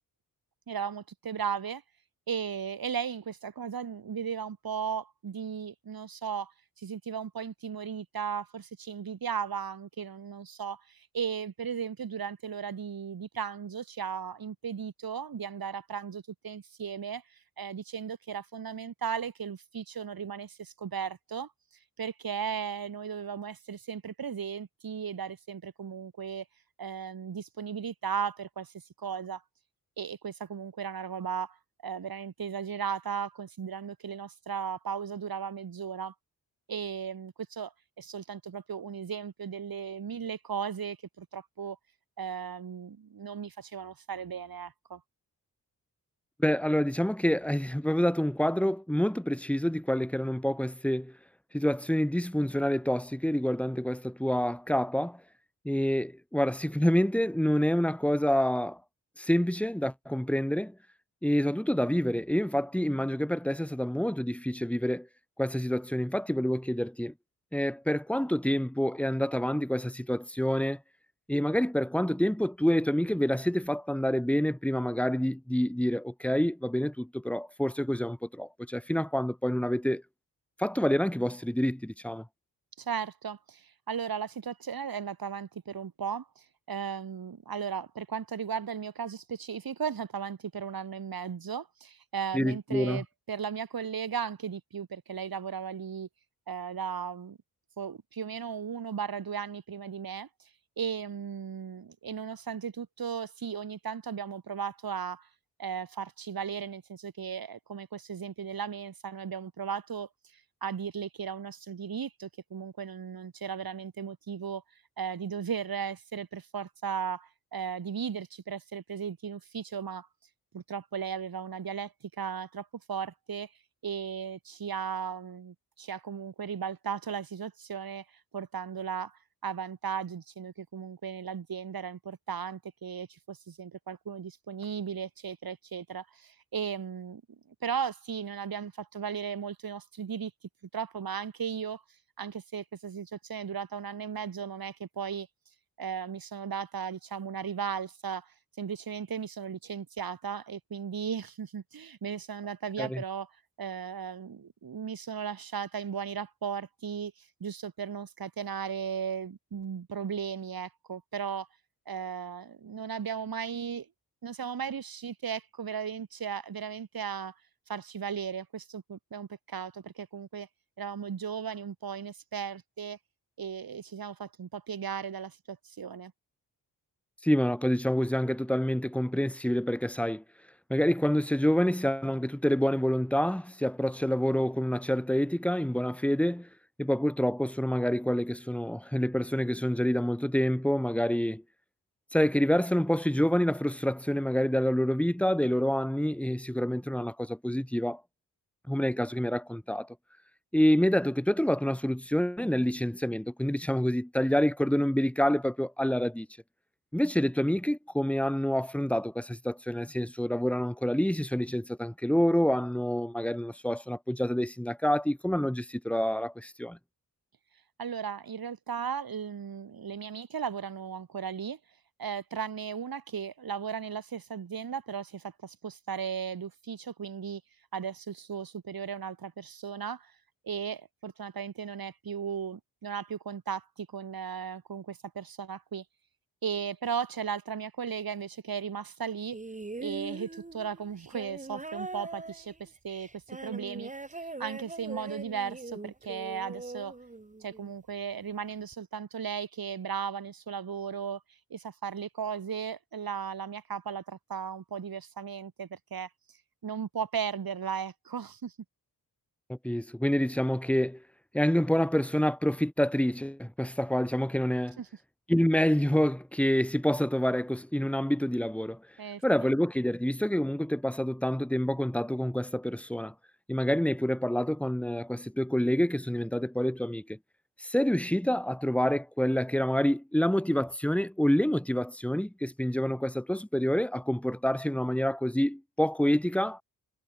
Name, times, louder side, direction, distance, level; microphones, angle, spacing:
voice 1, 0.7-1.8 2.3-21.5 22.0-26.5 26.8-28.7 29.0-29.4 30.0-31.6 31.8-36.1 36.7-41.8 42.2-45.0 82.8-96.1 96.5-97.4 97.8-100.3 100.8-105.3 105.6-110.1 110.6-114.6 115.0-120.1 120.5-123.5 123.8-128.0 128.3-137.2 137.6-140.3 140.7-141.8 142.2-145.3 145.8-153.3 153.6-161.5 161.9-163.9 164.2-167.3 167.7-170.5 170.8-173.0 173.4-176.1 217.8-221.6 222.0-227.4 227.7-230.1 230.4-235.8 236.4-239.4 239.8-243.9 244.4-246.9 247.4-251.2 251.5-256.1 256.6-258.5 264.8-264.9 269.0-269.2, right 7 dB, 60° right, 2.6 m, -36 dB
voice 2, 46.4-51.1 51.5-55.2 55.6-58.8 59.2-60.8 61.2-65.1 65.4-67.1 67.5-70.8 71.3-80.0 80.6-82.3 92.3-93.0 152.8-153.0 177.2-180.2 180.7-186.5 186.8-191.4 192.1-198.0 198.7-199.9 200.5-206.3 206.9-216.8 259.5-261.0 261.3-264.8 265.3-268.8 269.2-273.1 273.5-277.2 277.6-286.6, equal, 5° left, 2.6 m, -27 dB
sound 1, 239.3-247.7 248.7-248.8, right 3 dB, 20° right, 1.4 m, -41 dB
wide cardioid pair, 90°, 40 cm